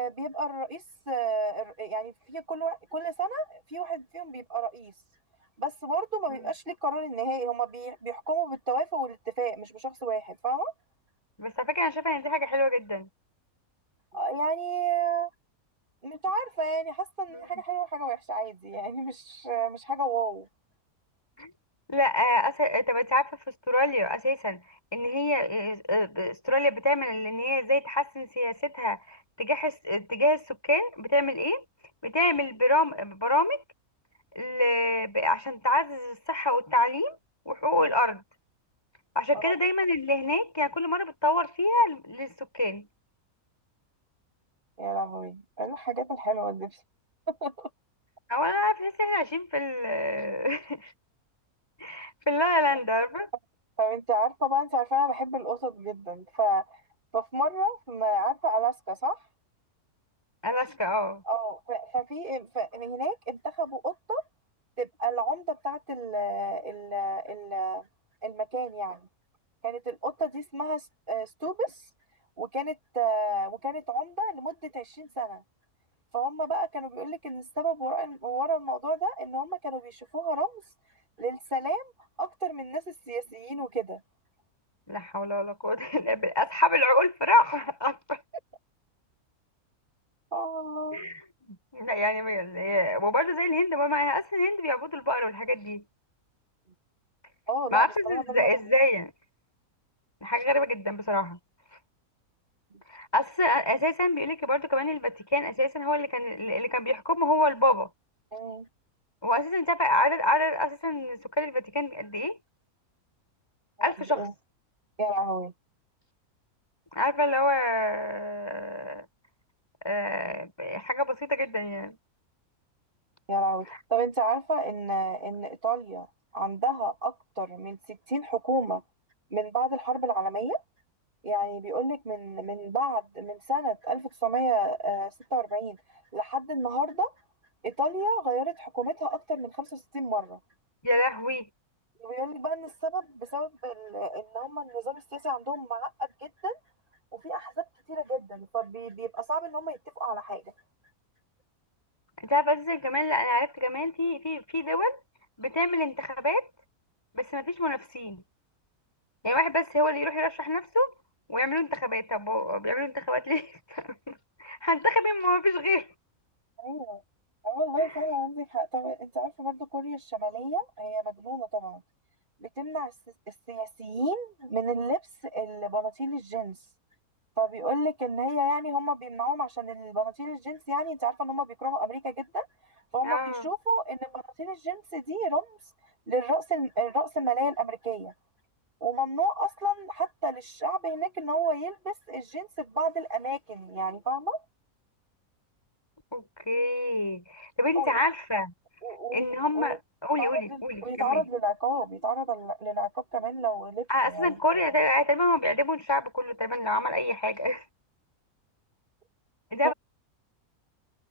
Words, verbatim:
بيبقى الرئيس يعني في كل كل سنة في واحد فيهم بيبقى رئيس، بس برضه ما بيبقاش ليه القرار النهائي، هما بيحكموا بالتوافق والاتفاق مش بشخص واحد، فاهمة؟ بس على فكره انا شايفه ان دي حاجه حلوه جدا. يعني مش عارفة، يعني حاسة ان حاجة حلوة وحاجة وحشة عادي، يعني مش مش حاجة واو. لا أس... طب انت عارفه في استراليا اساسا ان هي آه، استراليا بتعمل ان هي ازاي تحسن سياستها تجاه الس- تجاه السكان، بتعمل ايه؟ بتعمل برام... برامج ل... ب- عشان تعزز الصحه والتعليم وحقوق الارض. عشان كده اه دايما اللي هناك يعني كل مره بتطور فيها ل- للسكان. يا لهوي، ايه الحاجات الحلوة دي؟ هو انا عارف لسه احنا عايشين في ال في اللا لاند، عارفه. طب انت عارفة بقى، انت عارفة انا بحب القطط جدا، ف ففي مرة في م- عارفة ألاسكا صح؟ الاسكا، اه. اه ف- ففي ف- هناك انتخبوا قطة تبقى العمدة بتاعت ال ال ال المكان يعني. كانت القطة دي اسمها س- آه، ستوبس، وكانت آه، وكانت عمدة لمدة عشرين سنة. فهم بقى كانوا بيقولك ان السبب وراء ورا الموضوع ده ان هم كانوا بيشوفوها رمز للسلام اكتر من الناس السياسيين وكده. لا حول ولا قوه الا بالله، اصحاب العقول فراخ. اه والله. لا يعني م- وبرضه زي الهند، ما ما اصلا الهند بيعبدوا البقر والحاجات دي. اه ما لا اعرفش بصراحة برضه ازاي عندهم. ازاي يعني. حاجه غريبه جدا بصراحه. اصل اساسا بيقول لك برضه كمان الفاتيكان اساسا هو اللي كان اللي كان بيحكمه هو البابا. مم. هو اساسا انت عارفه عدد عدد اساسا سكان الفاتيكان قد ايه؟ ألف قد ايه؟ شخص. يا لهوي. عارفه اللي هو آه، حاجه بسيطه جدا يعني. يا لهوي، طب انت عارفة ان ان ايطاليا عندها اكتر من ستين حكومة من بعد الحرب العالمية؟ يعني بيقولك من من بعد من سنة ألف وتسعمية ستة وأربعين لحد النهاردة إيطاليا غيرت حكومتها أكتر من خمسة وستين مرة. يا لهوي. وبيقولك بقى إن السبب بسبب ال- إن هما النظام السياسي عندهم معقد جدا، وفي أحزاب كتيرة جدا، فبيبقى صعب إن هما يتفقوا على حاجة. انت عارفه اساسا كمان، لا انا عرفت كمان في في في دول بتعمل انتخابات بس ما فيش منافسين. يعني واحد بس هو اللي يروح يرشح نفسه ويعملوا انتخابات. طب هو- بيعملوا انتخابات ليه؟ هنتخب مين؟ ما فيش غير. أيوة. اه والله فعلا عندك حق. طب انت عارفة برضه كوريا الشمالية هي مجنونة طبعا، بتمنع الس- السياسيين من اللبس البناطيل الجينز. فبيقول لك ان هي يعني هم بيمنعوهم عشان البناطيل الجينز، يعني انت عارفه ان هم بيكرهوا امريكا جدا، فهم اه. بيشوفوا ان بناطيل الجينز دي رمز للرأس الرأسمالية الأمريكية، وممنوع أصلا حتى للشعب هناك إن هو يلبس الجينز في بعض الأماكن، يعني فاهمة؟ اوكي. طب انت وي- عارفة ان وي- هم، قولي ويتعرض قولي لل- قولي ويتعرض كملي. للعقاب، يتعرض لل- للعقاب كمان لو لبسه آه، اساسا يعني. كوريا ده- تقريبا هم بيعدموا الشعب كله تقريبا لو عمل اي حاجة. انت عارفة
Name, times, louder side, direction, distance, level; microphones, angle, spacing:
voice 1, 0.0-4.9 5.6-10.7 14.1-15.3 16.0-20.5 37.8-37.9 39.3-39.5 44.8-46.8 47.3-47.7 53.8-56.8 57.1-59.2 61.2-64.2 64.8-67.8 68.2-69.0 69.6-71.9 72.4-75.4 76.1-80.6 81.2-81.9 82.2-84.0 90.3-91.1 97.5-98.5 108.3-108.6 113.8-114.3 115.0-115.5 123.3-126.1 126.3-128.8 129.3-130.6 131.2-135.8 136.1-137.1 137.6-140.4 142.0-146.6 147.1-150.4 166.6-167.0 167.4-171.8 172.4-172.9 173.5-176.7 177.4-182.5 182.9-185.7 186.1-188.1 188.8-194.4 197.7-197.9 198.8-199.2 199.5-199.8 200.2-200.4 200.8-204.4 209.6-209.7, right 2 dB, 35° right, 3.3 m, -30 dB
voice 2, 11.4-13.1 17.3-17.6 21.4-21.5 21.9-24.6 24.9-31.6 32.0-33.6 34.3-37.2 37.4-38.2 39.1-42.9 48.3-50.9 51.8-53.3 60.4-61.2 84.9-88.2 90.9-91.1 91.4-95.8 97.7-99.1 100.2-101.4 102.9-107.9 109.2-112.4 113.8-114.2 116.9-119.0 119.8-122.0 140.8-141.5 152.2-155.0 155.4-156.5 157.1-158.2 159.2-160.9 161.3-165.9 167.8-167.9 182.9-183.4 196.1-198.5 199.1-201.2 203.9-207.6 209.5-209.7, left 1 dB, 15° left, 6.4 m, -26 dB
omnidirectional pair, 1.6 m